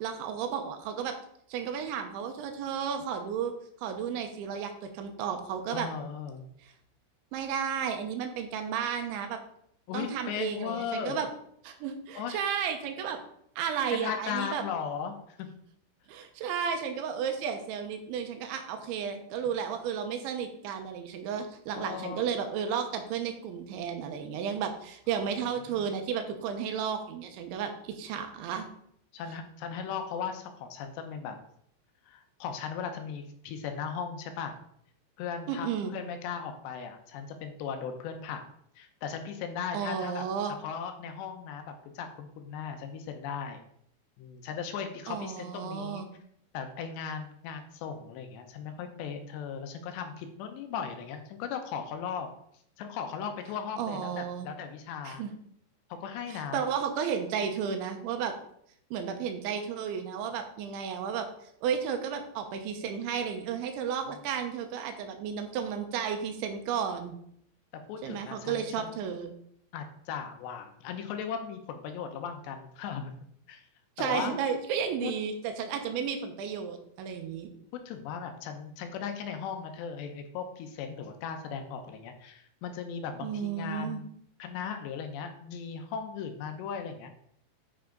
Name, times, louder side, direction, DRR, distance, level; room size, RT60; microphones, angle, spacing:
voice 1, 0.0-1.2 1.5-3.5 3.8-5.9 6.6-6.7 7.3-9.4 9.9-11.3 11.7-13.2 13.6-14.6 16.1-28.7 35.5-36.0 39.7-40.5 45.1-46.1 53.8-54.5 55.0-55.3 56.3-58.3 58.9-61.3 61.6-67.2 68.0-69.3 74.0-77.5 83.2-84.0, right 7 dB, 85° right, 6 dB, 3.3 m, -33 dB
voice 2, 5.7-6.5 9.9-11.3 12.2-12.4 13.9-15.5 21.7-22.3 25.7-25.9 29.1-31.4 32.0-34.6 35.2-38.4 38.8-43.6 44.2-46.2 46.5-52.3 52.8-55.2 55.9-56.6 67.7-68.9 69.7-73.1 73.5-73.7 74.0-74.4 75.0-75.1 77.7-84.1 84.4-87.2, left 7 dB, 75° left, 6 dB, 3.0 m, -37 dB
10.5 x 5.7 x 3.8 m, 0.69 s
omnidirectional pair, 5.2 m